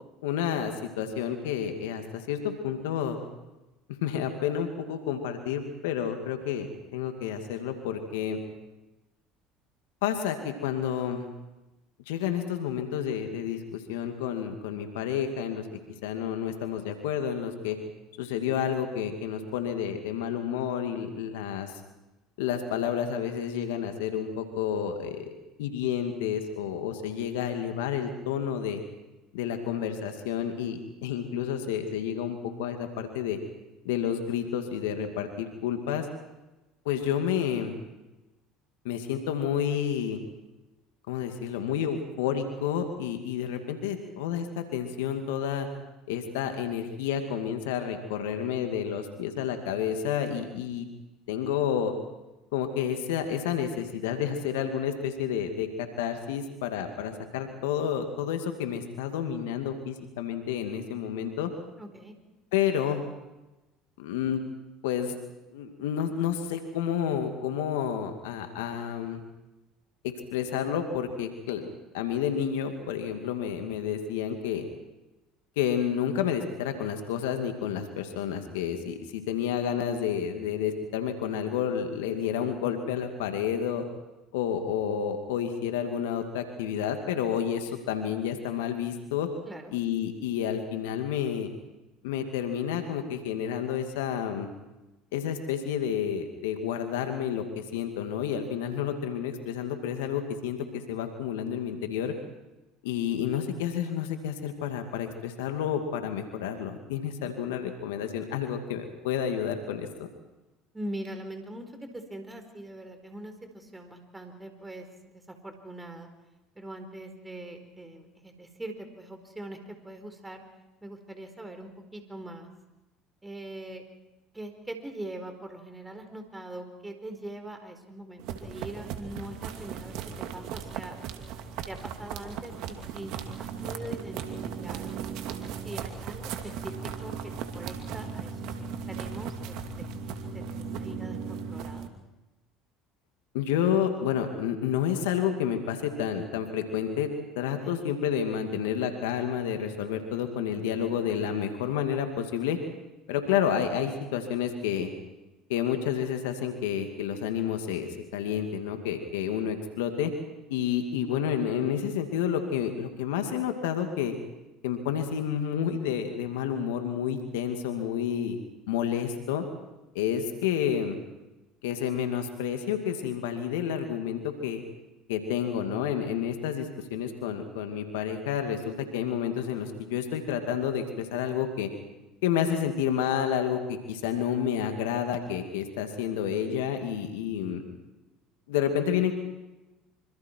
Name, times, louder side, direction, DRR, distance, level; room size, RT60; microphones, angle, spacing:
voice 1, 0.2-3.2 4.0-8.4 10.0-11.3 12.1-15.6 16.0-17.8 18.2-21.7 22.4-25.3 25.6-28.8 29.3-33.4 33.8-36.1 36.9-37.7 38.8-40.2 41.1-45.7 46.1-50.9 51.3-51.9 52.5-61.5 62.5-63.0 64.0-64.4 64.8-65.2 65.5-69.2 70.0-71.7 71.9-74.7 75.6-83.8 84.3-89.3 89.7-91.5 92.0-94.5 95.1-102.1 102.8-109.9 143.3-147.1 147.4-152.6 153.1-154.9 155.5-160.1 160.5-164.1 164.6-168.4 168.7-169.4 169.9-171.0 171.6-174.6 175.1-181.7 182.2-187.6 188.5-189.1, left 9 dB, 80° left, 6 dB, 2.3 m, -30 dB
voice 2, 61.8-62.1 89.4-89.8 110.7-116.1 116.5-120.4 120.8-122.5 123.2-123.8 124.3-130.0 130.3-131.0 131.7-133.1 133.4-134.9 135.6-138.3 138.9-141.9 147.6-147.8, right 1 dB, 15° right, 6 dB, 4.5 m, -42 dB
sound 1, 128.2-141.9, right 6 dB, 65° right, 2.5 m, -37 dB
26.5 x 26.0 x 4.6 m, 1.0 s
hypercardioid pair, 75°, 0 cm